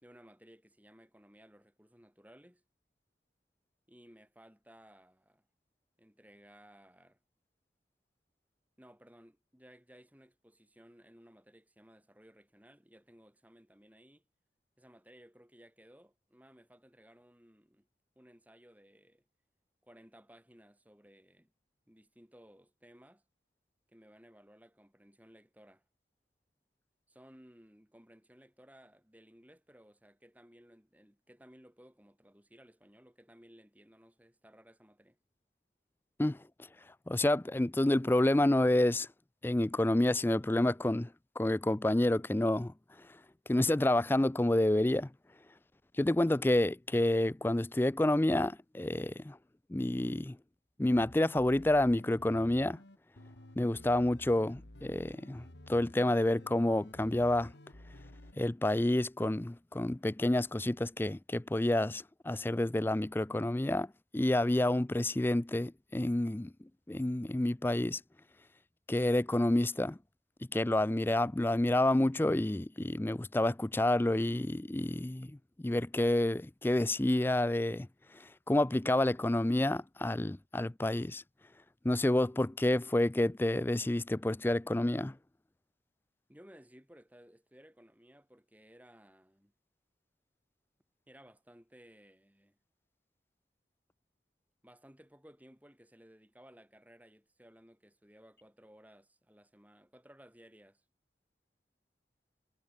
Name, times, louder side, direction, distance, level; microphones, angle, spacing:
voice 1, 0.0-2.6 3.9-5.5 6.0-7.2 8.8-14.2 14.8-17.9 18.2-19.2 19.8-21.5 21.9-23.2 23.9-25.8 27.1-35.2 86.3-89.5 91.1-92.6 94.6-100.8, equal, 10° right, 4.4 m, -59 dB
voice 2, 37.1-39.1 39.4-41.1 41.4-42.7 43.5-45.1 46.0-49.4 49.7-50.4 50.8-52.8 53.6-55.4 55.7-57.5 58.4-63.9 64.1-66.5 66.9-68.0 68.9-70.0 70.5-75.4 75.6-77.9 78.5-81.2 81.8-85.2, left 1 dB, 10° left, 0.4 m, -29 dB
sound 1, 50.9-58.4, left 1 dB, 85° left, 2.1 m, -53 dB
head